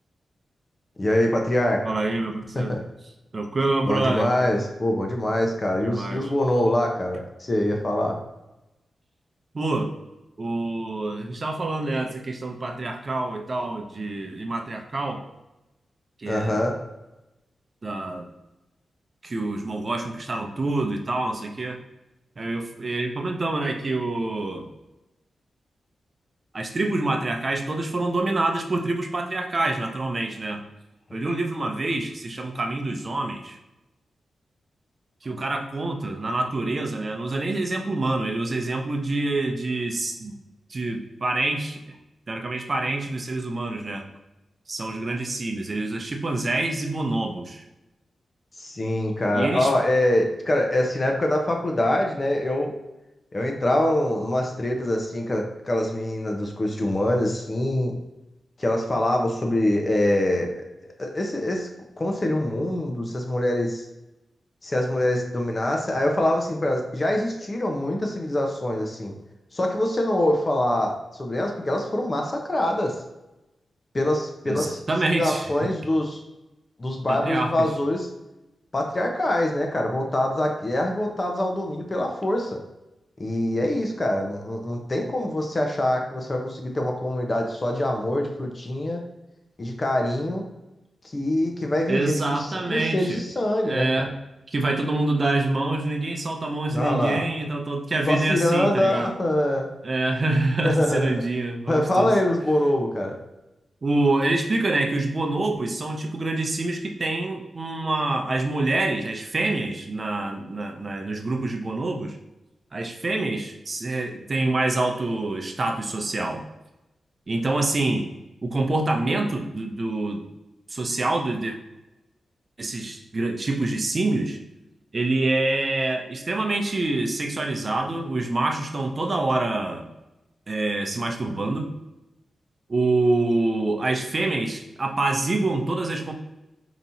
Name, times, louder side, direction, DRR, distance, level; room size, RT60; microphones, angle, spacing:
voice 1, 1.0-1.9 2.5-2.8 3.8-8.2 16.3-16.8 48.6-52.7 53.3-57.9 58.6-60.6 61.0-61.7 62.0-63.9 64.6-69.1 69.5-73.0 73.9-74.8 75.2-76.2 76.8-78.1 78.7-82.6 83.2-89.0 89.6-90.4 91.0-94.1 96.7-97.2 98.1-99.7 100.6-101.2 101.7-103.2, left 1 dB, 35° left, 2 dB, 0.9 m, -24 dB
voice 2, 1.8-2.8 3.3-4.3 5.9-6.3 9.5-9.9 10.4-15.2 16.2-16.6 17.8-18.3 19.2-21.8 22.4-24.7 26.5-30.6 31.1-33.6 35.2-40.3 40.7-42.0 42.3-44.0 44.7-47.6 49.3-49.7 74.5-75.4 77.1-77.7 91.9-93.2 93.7-94.1 94.5-99.1 99.8-102.1 103.8-112.2 112.7-116.4 117.3-118.1 118.4-120.2 120.7-121.5 122.6-124.4 124.9-129.8 130.5-131.7 132.7-136.1, right 2 dB, 45° right, 3 dB, 0.6 m, -26 dB
5.2 x 3.0 x 2.7 m, 0.97 s
cardioid pair, 60°, 0 cm